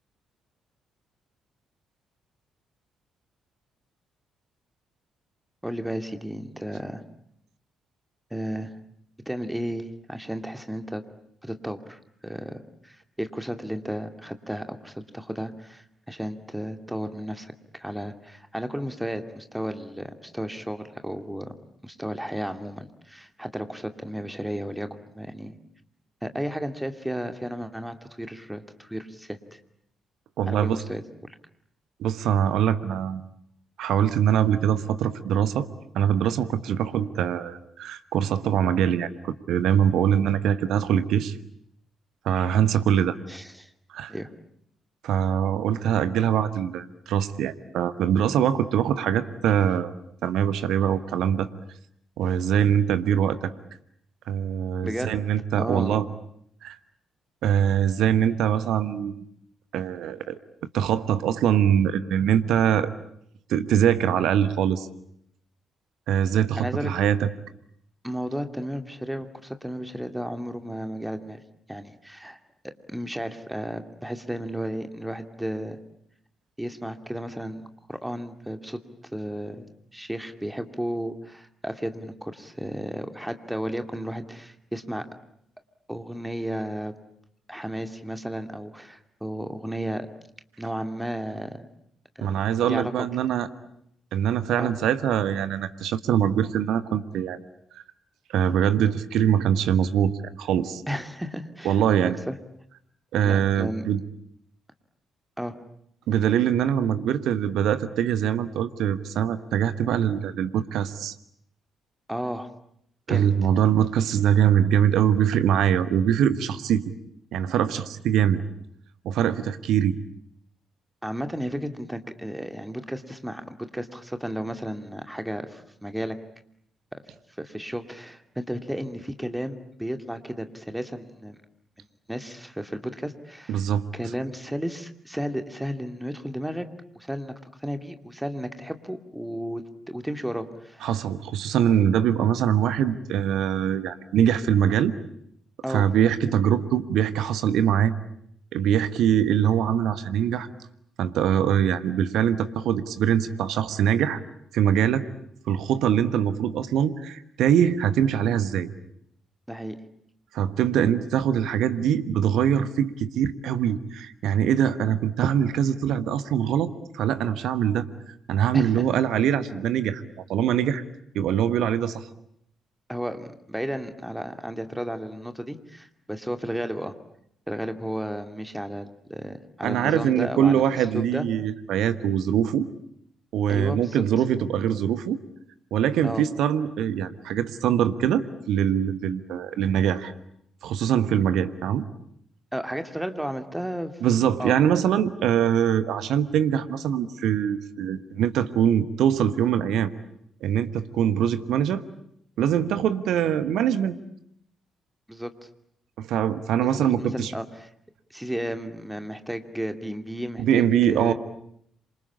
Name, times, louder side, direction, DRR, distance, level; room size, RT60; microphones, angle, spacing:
voice 1, 5.6-7.0 8.3-8.8 9.3-11.0 11.4-21.5 21.8-24.9 25.1-25.6 26.2-29.6 30.5-31.4 43.3-43.7 44.1-44.3 54.8-55.1 55.6-56.0 66.6-66.9 68.0-71.4 71.7-72.4 72.6-75.8 76.6-78.8 79.1-79.7 79.9-85.1 85.9-86.9 87.5-90.1 90.6-91.7 92.2-93.1 94.6-94.7 100.9-102.4 103.2-103.8 105.4-105.5 112.1-112.5 113.1-113.3 121.0-126.2 127.4-131.4 132.1-133.6 133.9-136.7 136.9-137.3 137.6-140.9 145.6-145.9 159.5-159.8 168.5-168.9 172.9-176.9 177.5-180.6 180.9-181.3 183.5-184.0 186.0-186.2 192.5-194.6 205.1-205.3 206.6-207.7 208.1-211.1, equal, 5° right, 7 dB, 2.7 m, -33 dB
voice 2, 30.4-30.8 32.0-33.3 33.8-35.7 35.9-41.3 42.2-43.2 43.9-44.1 45.0-49.9 50.2-51.5 52.2-53.5 54.3-56.0 56.6-56.8 57.4-59.2 59.7-60.4 60.7-62.9 63.5-64.9 66.1-67.3 92.2-93.5 94.1-97.4 98.3-100.1 100.4-100.8 101.6-102.2 103.1-104.0 106.1-111.1 113.1-116.8 117.3-118.4 119.0-120.0 133.5-133.8 140.8-144.9 145.7-147.9 148.5-150.5 151.0-154.2 154.5-155.0 155.5-158.7 160.3-167.8 168.3-170.0 170.3-170.8 171.1-172.0 179.6-182.7 183.3-185.2 185.7-190.1 190.6-191.9 194.0-199.9 200.4-201.8 202.4-204.0 206.0-207.3 210.4-211.1, right 9 dB, 60° right, 13 dB, 1.3 m, -23 dB
27.5 x 25.5 x 8.6 m, 0.71 s
figure-of-eight pair, 40°, 0 cm